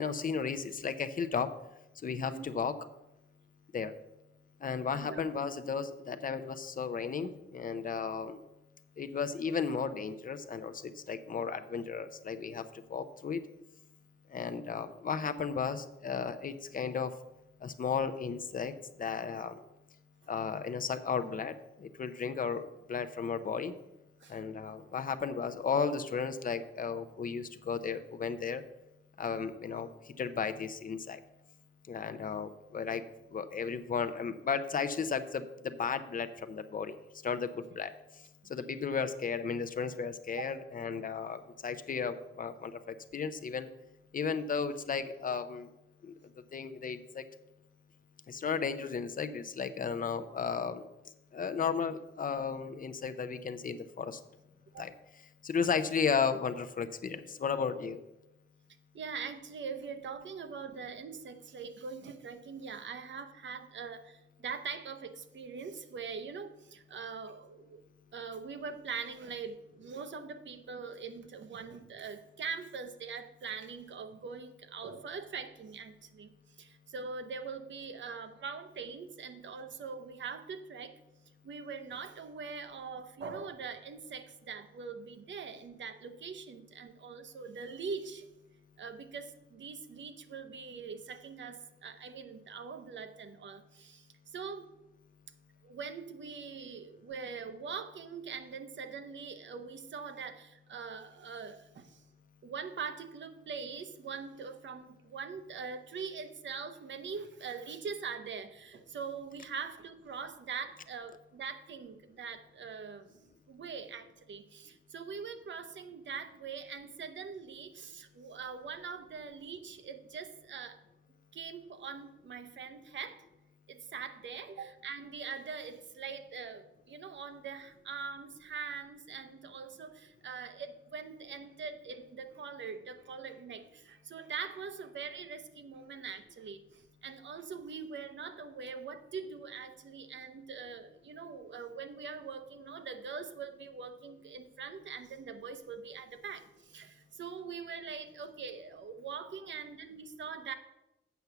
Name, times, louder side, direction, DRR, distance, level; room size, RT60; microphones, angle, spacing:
voice 1, 0.0-1.5 2.0-2.7 3.7-3.9 4.6-8.4 9.0-12.6 12.9-13.4 14.3-17.1 17.6-18.7 19.0-19.6 20.3-22.6 22.9-23.7 24.3-28.6 29.2-29.9 30.2-31.2 31.9-33.0 33.3-37.0 37.2-37.9 38.5-42.8 43.1-43.7 44.1-45.7 46.0-46.1 46.5-47.2 48.3-50.8 51.3-54.2 54.8-54.9 55.4-58.0, left 6 dB, 40° left, 10 dB, 0.5 m, -34 dB
voice 2, 2.2-2.5 4.7-5.2 24.2-24.4 40.4-40.5 54.7-54.8 58.9-67.8 68.1-76.3 76.6-81.0 81.4-88.3 88.8-94.7 95.6-102.0 102.4-120.8 121.3-123.2 123.7-150.5, right 5 dB, 60° right, 9 dB, 0.7 m, -43 dB
8.1 x 5.9 x 6.8 m, 0.94 s
wide cardioid pair, 175°, 21 cm